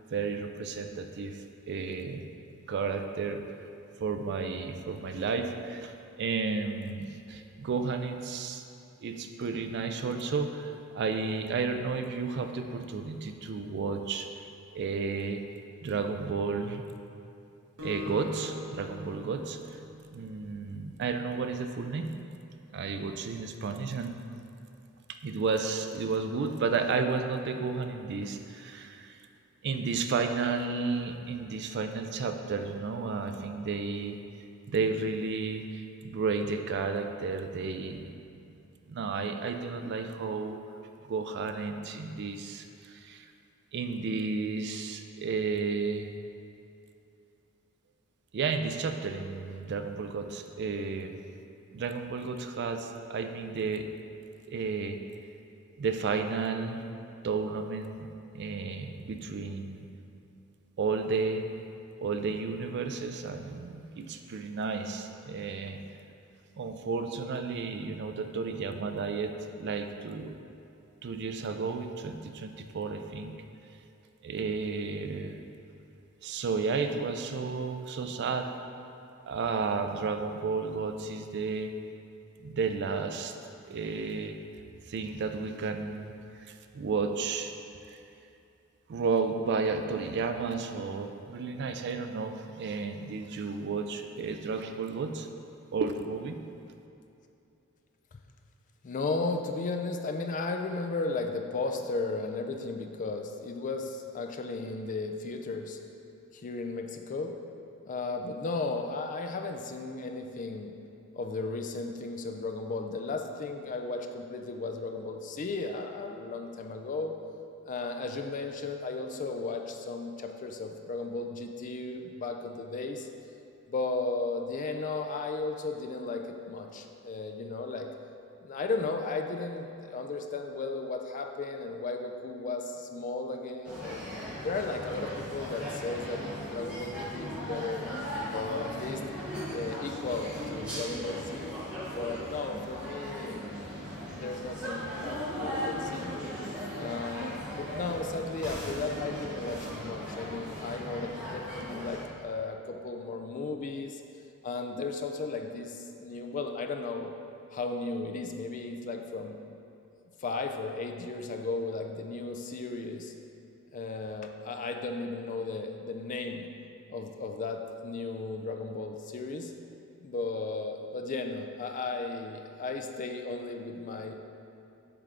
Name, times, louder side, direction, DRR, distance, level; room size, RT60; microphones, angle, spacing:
voice 1, 0.1-2.2 2.7-3.4 4.0-5.9 6.2-8.6 9.0-14.3 14.7-15.4 15.8-16.8 17.8-19.8 20.1-22.1 22.7-24.2 25.2-29.2 29.6-34.2 34.7-38.1 38.9-40.6 41.1-43.3 43.7-46.1 48.3-51.2 51.7-53.9 54.5-55.0 55.8-56.8 57.2-58.1 58.3-59.9 60.8-61.5 62.0-65.8 66.6-70.3 71.0-73.4 74.2-75.4 76.2-78.5 79.2-81.7 82.4-83.3 83.7-84.4 84.9-86.1 86.5-87.5 87.9-88.0 88.9-95.3 95.7-96.4, right 4 dB, 55° right, 6 dB, 0.4 m, -32 dB
Acoustic guitar, 17.8-20.6, left 2 dB, 70° right, 1.0 m, -43 dB
voice 2, 98.8-105.8 106.3-107.3 107.8-110.8 111.1-117.1 117.7-123.1 123.7-127.9 128.4-134.1 134.4-137.9 138.3-139.0 139.5-141.5 141.9-143.6 143.9-146.1 146.8-154.0 154.4-157.1 157.5-159.4 160.2-163.1 163.7-166.5 166.9-169.5 170.0-174.1, left 3 dB, 40° left, 4 dB, 0.4 m, -35 dB
sound 1, 133.6-152.1, equal, 5° right, 1.1 m, -38 dB
7.6 x 3.4 x 3.7 m, 2.6 s
head